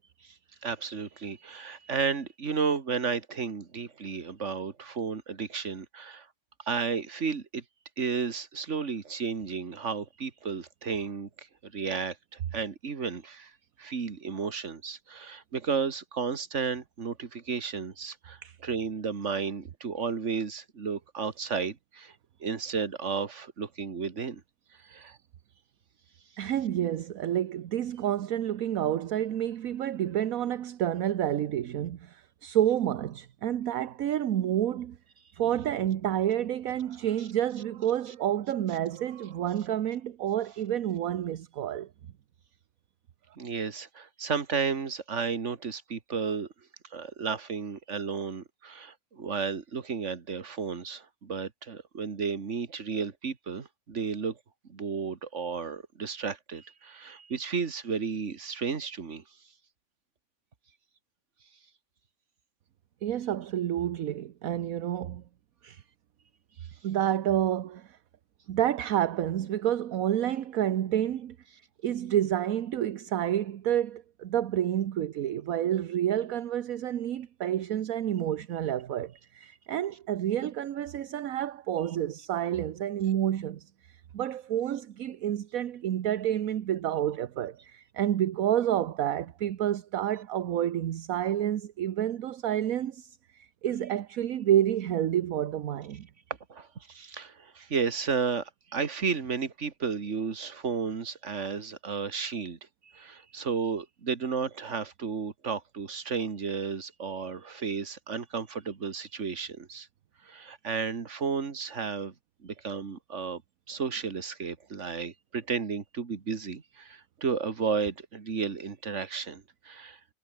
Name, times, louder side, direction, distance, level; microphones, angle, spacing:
voice 1, 0.6-6.3 6.7-7.6 8.0-11.3 11.6-13.5 13.8-22.2 22.4-24.4 24.9-25.2 43.4-46.5 46.9-54.4 54.7-59.2 96.5-102.6 102.9-109.9 110.2-112.1 112.4-113.4 113.7-120.0, right 5 dB, 55° right, 2.1 m, -33 dB
voice 2, 24.8-25.2 26.4-35.0 35.3-41.9 63.0-65.2 65.6-65.8 66.8-68.0 68.5-71.4 71.8-96.1, right 11 dB, 70° right, 1.3 m, -29 dB
omnidirectional pair, 1.6 m